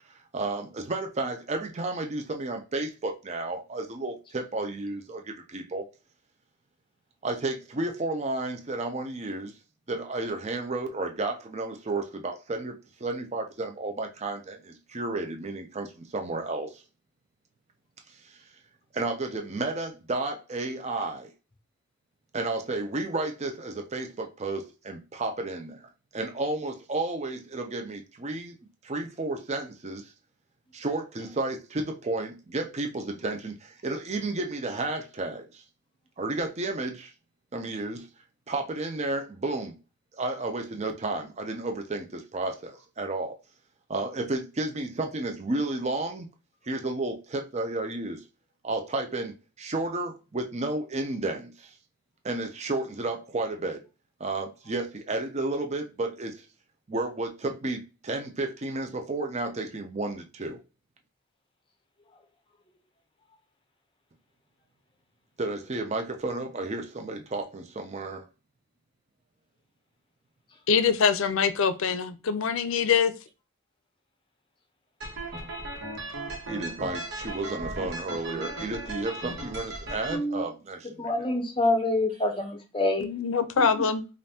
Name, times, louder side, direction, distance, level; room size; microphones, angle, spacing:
voice 1, 0.3-5.9 7.2-9.5 9.9-16.7 18.9-21.3 22.3-25.8 26.1-28.5 28.8-30.0 30.7-35.4 36.2-37.1 37.5-38.1 38.5-39.7 40.2-43.3 43.9-46.3 46.7-48.2 48.6-51.5 52.2-53.8 54.2-56.4 56.9-60.6 65.4-68.2 76.5-81.1, right 2 dB, 30° right, 0.5 m, -32 dB
voice 2, 70.7-73.1 83.0-84.1, left 6 dB, 75° left, 0.5 m, -24 dB
sound 1, 75.0-80.2, right 2 dB, 55° right, 1.3 m, -37 dB
voice 3, 80.1-80.4 81.0-83.1 83.6-83.7, left 2 dB, 25° left, 0.8 m, -26 dB
5.2 x 2.5 x 2.8 m
head